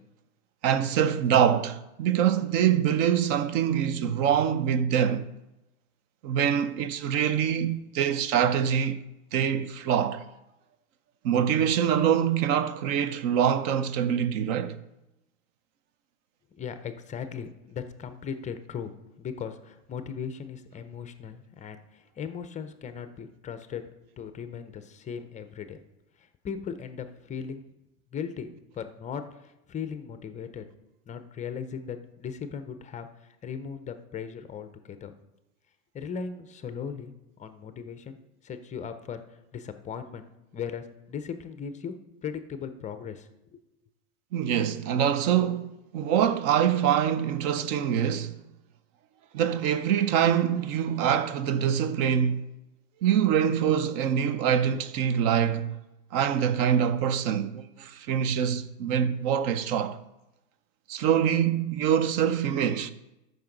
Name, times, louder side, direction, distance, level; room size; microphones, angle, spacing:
voice 1, 0.6-5.3 6.2-9.0 9.3-10.3 11.2-14.8 44.3-48.4 49.3-52.4 53.0-55.7 56.1-60.0 60.9-62.9, right 9 dB, 55° right, 0.8 m, -25 dB
voice 2, 16.5-23.8 24.2-25.8 26.2-27.6 28.1-28.5 28.7-30.7 31.1-35.1 35.9-37.1 37.4-38.2 38.4-39.2 39.5-40.2 40.5-42.0 42.2-43.6, left 7 dB, 15° left, 0.4 m, -38 dB
13.5 x 5.4 x 3.9 m
supercardioid pair, 120°, 45 cm